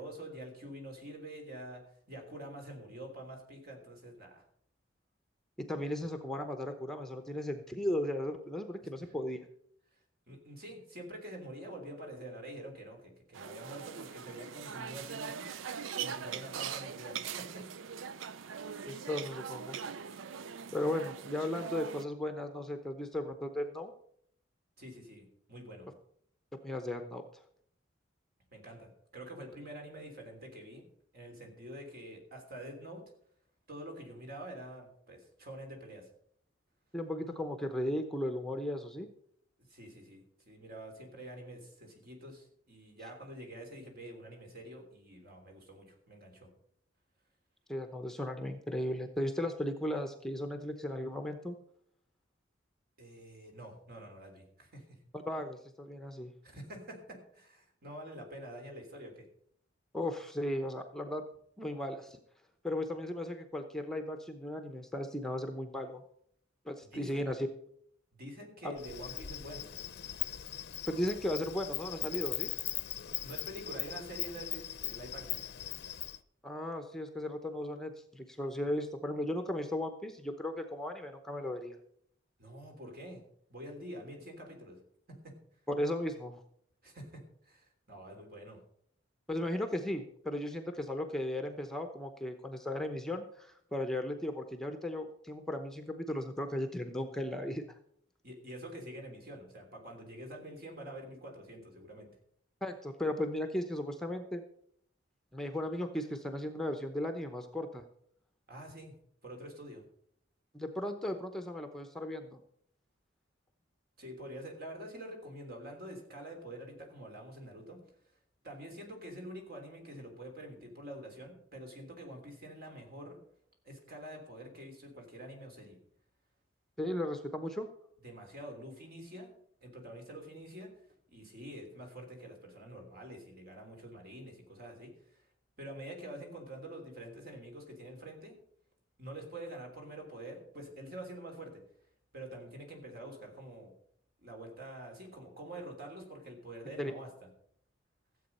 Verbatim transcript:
Ya el Q B no sirve, ya, ya Kurama se murió, para más pica, entonces nada. Y también es eso, ¿cómo van a matar a Kurama? Eso no tiene sentido, o sea, no, no se supone que no se podía. Sí, siempre que se moría volvía a aparecer. Ahora dijeron que no, que, que, que no había muerto porque se había consumido. Pero bueno, ya hablando de cosas buenas, no sé, ¿te has visto de pronto Death Note? Sí, sí, sí, muy bueno. ¿Qué opinas de Death Note? Me encanta. Creo que fue el primer anime diferente que vi, en el sentido de que hasta Death Note, todo lo que yo miraba era, pues, shonen de peleas. Sí, un poquito como que ridículo el humor y eso, ¿sí? Sí, sí, sí, sí, miraba siempre animes sencillitos y ya cuando llegué a ese dije, ve, un anime serio y no, me gustó mucho, me enganchó. Sí, Death Note es un anime increíble. ¿Te viste las películas que hizo Netflix en algún momento? Eh, no, no, no, no las vi. No lo hagas, estás bien así. No vale la pena, daña la historia, ¿o qué? Uf, sí, o sea, la verdad, muy malas. Pero pues también se me hace que cualquier live action de un anime está destinado a ser muy malo. Pues, y siguen Dicen, así. dicen que Ah, el de One Piece es bueno. pues dicen que va a ser bueno, ¿no? No ha salido, ¿sí? No es película, hay una serie en Netflix de live action. Ah, sí, es que hace rato no uso Netflix, pero sí he visto. Por ejemplo, yo nunca me he visto One Piece y yo creo que como anime nunca me lo vería. No, ¿por qué? Voy al día, mil cien capítulos. Por eso mismo. No, es muy bueno. Pues imagino que sí, pero yo siento que es algo que debe haber empezado como que cuando estaba en emisión para llevarle tiro, porque ya ahorita yo tiempo para mí cien capítulos no creo que haya tenido nunca en la vida. Y, y eso que sigue en emisión, o sea, para cuando llegues al mil cien van a haber mil cuatrocientos seguramente. Exacto, pero pues mira aquí es que supuestamente me dijo un amigo que es que están haciendo una versión del anime más corta. Ah, sí, por otro estudio. De pronto, de pronto esa me la puedo estar viendo. Sí, podría ser. La verdad sí lo recomiendo. Hablando de escala de poder ahorita como hablábamos en Naruto, también siento que es el único anime que se lo puede permitir por la duración, pero siento que One Piece tiene la mejor escala de poder que he visto en cualquier anime o serie. Sí, le respeta mucho. Demasiado. Luffy inicia, el protagonista Luffy inicia, y sí, es más fuerte que las personas normales y le gana a muchos marines y cosas así. Pero a medida que vas encontrando los diferentes enemigos que tiene enfrente, no les puede ganar por mero poder, pues él se va haciendo más fuerte, pero también tiene que empezar a buscar como la vuelta, sí, como cómo derrotarlos porque el poder de él no basta.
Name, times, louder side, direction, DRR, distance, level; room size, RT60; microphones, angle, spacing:
voice 1, 0.0-1.8 2.1-4.4 9.0-9.1 10.3-17.7 24.8-25.9 28.5-30.9 31.1-33.0 33.7-36.1 39.7-46.5 53.0-55.0 56.4-59.3 66.8-67.3 68.1-69.7 73.2-75.4 82.4-83.2 83.5-84.8 85.2-85.3 86.8-88.6 98.2-102.1 108.5-108.9 109.2-109.8 114.0-117.8 118.4-123.2 123.6-125.8 128.0-129.3 129.6-130.7 131.1-135.3 135.6-138.3 139.0-141.6 142.1-143.7 144.2-147.1, right 1 dB, 55° right, 3 dB, 3.4 m, -47 dB
voice 2, 5.6-9.5 18.9-19.8 20.7-23.9 26.6-27.2 36.9-39.1 47.7-51.5 55.1-56.3 59.9-61.2 61.6-62.2 62.6-66.0 66.7-67.5 68.6-68.7 70.9-72.5 76.4-81.8 85.7-86.4 89.3-97.6 102.6-104.4 105.3-107.9 110.5-112.4 126.8-127.7 146.8-146.9, left 1 dB, 5° left, 6 dB, 0.9 m, -36 dB
sound 1, 13.3-22.1, right 7 dB, 85° right, 0.5 m, -41 dB
Insect, 68.8-76.2, left 14 dB, 60° left, 0.6 m, -40 dB
15.0 x 7.9 x 5.5 m, 0.66 s
head